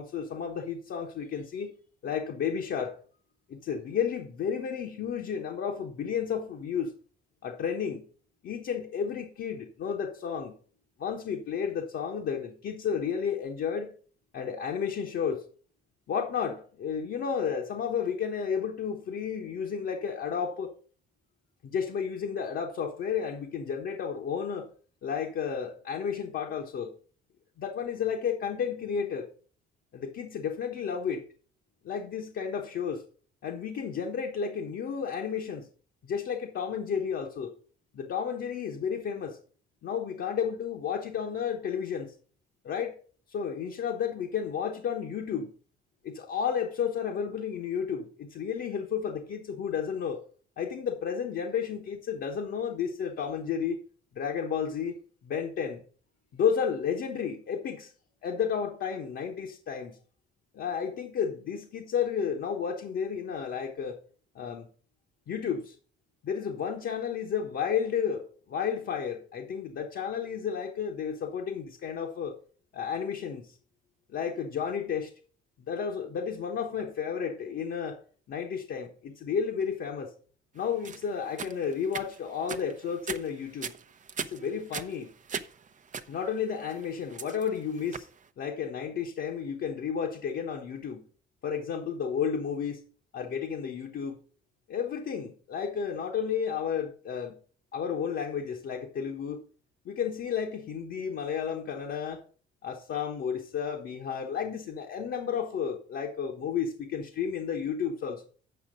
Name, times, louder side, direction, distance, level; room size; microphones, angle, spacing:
voice 1, 0.0-1.7 2.0-3.0 3.5-6.9 7.4-8.0 8.4-10.5 11.0-13.9 14.3-15.4 16.1-20.7 21.6-24.7 25.0-26.9 27.6-29.3 29.9-31.2 31.8-33.0 33.4-35.7 36.0-37.5 37.9-39.4 39.8-42.1 42.6-43.0 43.3-45.5 46.0-50.2 50.6-53.8 54.1-55.8 56.3-57.9 58.2-60.0 60.5-64.0 64.3-64.7 65.3-65.7 66.2-72.4 72.7-73.5 74.1-75.1 75.6-80.1 80.5-83.7 84.3-85.1 86.1-88.1 88.4-91.0 91.4-92.8 93.1-94.2 94.7-97.3 97.7-99.4 99.8-102.2 102.6-108.2, left 7 dB, 70° left, 1.2 m, -32 dB
sound 1, 80.8-88.2, right 6 dB, 40° right, 0.7 m, -40 dB
8.2 x 5.7 x 5.2 m
cardioid pair, 90°, 20 cm